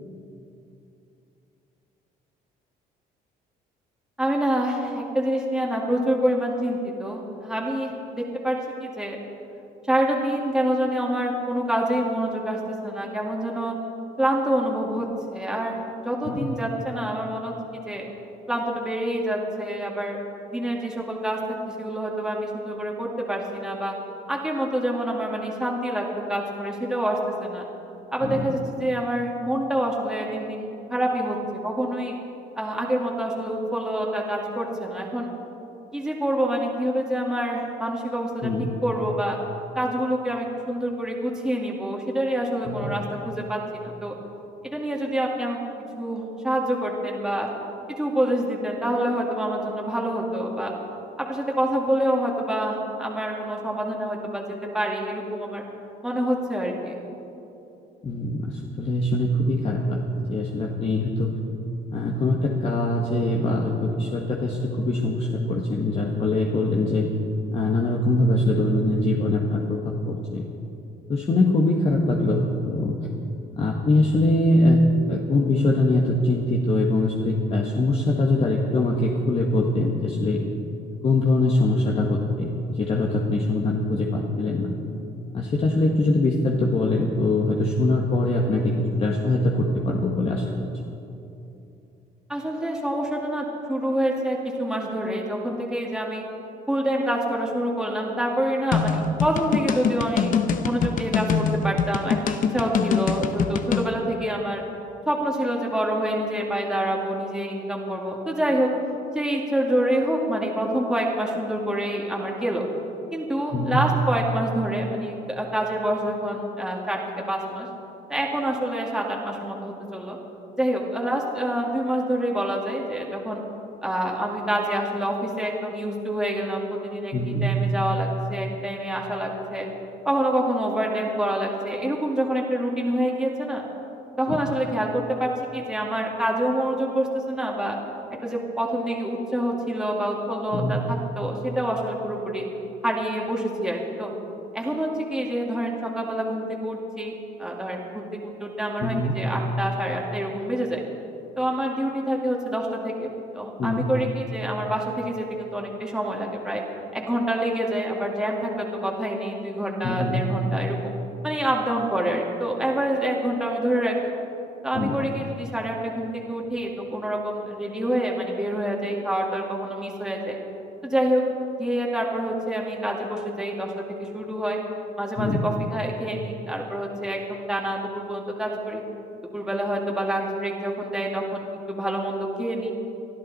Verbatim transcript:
আমি না একটা জিনিস নিয়ে না প্রচুর পরিমাণ চিন্তিত। আমি দেখতে পারছি কি যে সারাটা দিন কেন জানি আমার কোনো কাজেই মনোযোগ আসতেছে না। কেমন যেন ক্লান্ত অনুভব হচ্ছে। আর যত দিন যাচ্ছে না আমার মনে হচ্ছে কি যে ক্লান্তটা বেড়েই যাচ্ছে। আবার দিনের যে সকল কাজ থাকছে সেগুলো হয়তোবা আমি সুন্দর করে করতে পারছি না বা আগের মতো যেমন আমার মানে শান্তি লাগতো কাজ করে সেটাও আসতেছে না। আবার দেখা যাচ্ছে যে আমার মনটাও আসলে দিন, দিন খারাপই হচ্ছে। কখনোই আ আগের মতো আসলে উৎফুল্লতা কাজ করছে না। এখন কি যে করব মানে কিভাবে যে আমার মানসিক অবস্থাটা হুম, ঠিক করব বা কাজগুলোকে আমি একটু সুন্দর করে গুছিয়ে নিব সেটারই আসলে কোনো রাস্তা খুঁজে পাচ্ছি না। তো এটা নিয়ে যদি আপনি আমাকে কিছু সাহায্য করতেন বা কিছু উপদেশ দিতেন তাহলে হয়তোবা আমার জন্য ভালো হতো বা আপনার সাথে কথা বলেও হয়তোবা আমার কোনো সমাধানে হয়তোবা যেতে পারি এরকম আমার মনে হচ্ছে আরকি। হুম। আসলে শুনে খুবই খারাপ লাগলো যে আসলে আপনি হয়তো আ কোনো একটা কাজে বা হয়তো কিছু একটাতে আসলে খুবই সমস্যায় পড়েছেন। যার ফলে বললেন যে আ নানা রকমভাবে আসলে দৈনন্দিন জীবনে আপনার প্রভাব পড়ছে। তো শুনে খুবই খারাপ লাগলো। তো আপনি আসলে অ্যা অ্যা কোন বিষয়টা নিয়ে এত চিন্তিত এবং আসলে আ সমস্যাটা যদি আরেকটু আমাকে খুলে বলতেন যে আসলে কোন ধরনের সমস্যাটা হচ্ছে, যেটার হয়তো আপনি সমাধান খুঁজে পাচ্ছিলেন না। আর সেটা আসলে একটু যদি বিস্তারিত বলেন তো হয়তো শোনার পরে আপনাকে কিছুটা সহায়তা করতে পারবো বলে আশা করছি। আসলে সমস্যাটা না শুরু হয়েছে কিছু মাস ধরেই। যখন থেকে এই যে আমি ফুল টাইম কাজ করা শুরু করলাম, তারপরেই না মানে প্রথম দিকে যদিও আমি মনোযোগ দিয়ে কাজ করতে পারতাম। একটা ইচ্ছাও ছিল। যেহেতু ছোটবেলা থেকেই আমার স্বপ্ন ছিল যে বড় হয়ে নিজের পায়ে দাঁড়াবো, নিজে ইনকাম করব। তো যাই হোক, সেই ইচ্ছার জোরেই হোক মানে প্রথম কয়েক মাস সুন্দর করেই আমার গেল। কিন্তু হুম, লাস্ট কয়েক মাস ধরে মানে আ কাজের বয়স এখন আ চার থেকে পাঁচ মাস। তো এখন আসলে সাত আট মাসের মতো হতে চলল। যাই হোক আ লাস্ট আ দুই মাস ধরেই বলা যায় যে যখন আ আমি কাজে আসলে অফিসে একদম used to হয়ে গেলাম। প্রতিদিন হুম, একই হুম, টাইমে যাওয়া লাগছে, এক টাইমে আসা লাগছে। কখনো, কখনো ওভারটাইম করা লাগছে। এরকম যখন একটা রুটিন হয়ে গিয়েছে না, তখন আসলে খেয়াল করতে পারছি কি যে আমার কাজেও মনোযোগ বসতেছে না বা একটা যে প্রথম দিকে উৎসাহ ছিল বা হুম, উৎফুল্লতা থাকতো সেটাও আসলে পুরোপুরি হারিয়ে বসেছি আরকি। তো এখন হচ্ছে কি যে ধরেন সকালবেলা ঘুম থেকে উঠছি, আ ধরেন ঘুম থেকে উঠতে, উঠতে আমার হয় হুম, কি যে আটটা সাড়ে আটটা এরকম বেজে যায়। তো আমার ডিউটি থাকে হচ্ছে দশটা থেকে। তো হুম, আমি করি কি যে আমার বাসা থেকে যেতে কিন্তু অনেকটাই সময় লাগে। প্রায় এক ঘন্টা লেগে যায়। আবার জ্যাম থাকলে তো কথাই নেই। দুই ঘন্টা হুম, হুম, দেড় ঘন্টা এরকম। মানে আপ ডাউন করে আরকি। তো এভারেজ এক ঘন্টা আমি ধরে রাখি। তো আমি হুম, করি কি যদি সাড়ে আটটা টায় ঘুম থেকে উঠি তো কোনরকম রেডি হয়ে মানে বের হয়ে যাই। খাওয়ার-দাওয়ার কখনো মিস হয়ে যায়। তো যাই হোক গিয়ে তারপর হচ্ছে আমি কাজে বসে যাই। দশটা থেকে শুরু হয়। মাঝে, হুম, মাঝে কফি খাই খেয়ে নিই। তারপর হচ্ছে একদম টানা দুপুর পর্যন্ত কাজ করি। দুপুরবেলা হয়তোবা লাঞ্চ ব্রেক যখন দেয় তখন একটু ভালো-মন্দ খেয়ে নিই।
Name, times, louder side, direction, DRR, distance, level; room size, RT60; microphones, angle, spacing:
voice 1, 4.2-9.2 9.9-13.8 14.2-15.8 16.0-17.5 17.9-18.1 18.5-20.2 20.5-21.4 21.7-23.9 24.3-27.6 28.1-32.1 32.6-35.3 35.9-38.5 38.8-39.4 39.8-44.1 44.7-45.6 46.0-47.5 48.0-50.7 51.2-55.6 56.0-57.0 92.3-96.2 96.7-100.3 100.6-104.6 105.1-108.7 109.1-112.6 113.1-117.7 118.1-120.2 120.6-123.4 123.8-129.7 130.0-133.6 134.2-137.8 138.2-142.4 142.8-144.1 144.5-147.1 147.4-150.8 151.4-153.1 153.3-156.6 156.9-160.9 161.2-164.0 164.6-170.4 170.8-171.2 171.6-174.6 175.0-178.8 179.3-182.7, right 1 dB, 5° right, -2 dB, 2.2 m, -27 dB
voice 2, 58.0-60.0 60.3-61.4 61.9-67.1 67.5-69.8 70.1-70.4 71.1-72.9 73.6-80.4 81.0-84.7 85.3-90.4 113.5-113.8 127.1-127.6 134.3-134.4 140.5-140.8 148.8-149.1 153.6-153.9 159.8-160.3 164.7-165.0 175.2-175.5, left 2 dB, 35° left, 0 dB, 1.4 m, -23 dB
sound 1, 98.7-103.9, left 6 dB, 50° left, 0.9 m, -24 dB
23.5 x 13.0 x 4.2 m, 2.8 s
cardioid pair, 110°, 17 cm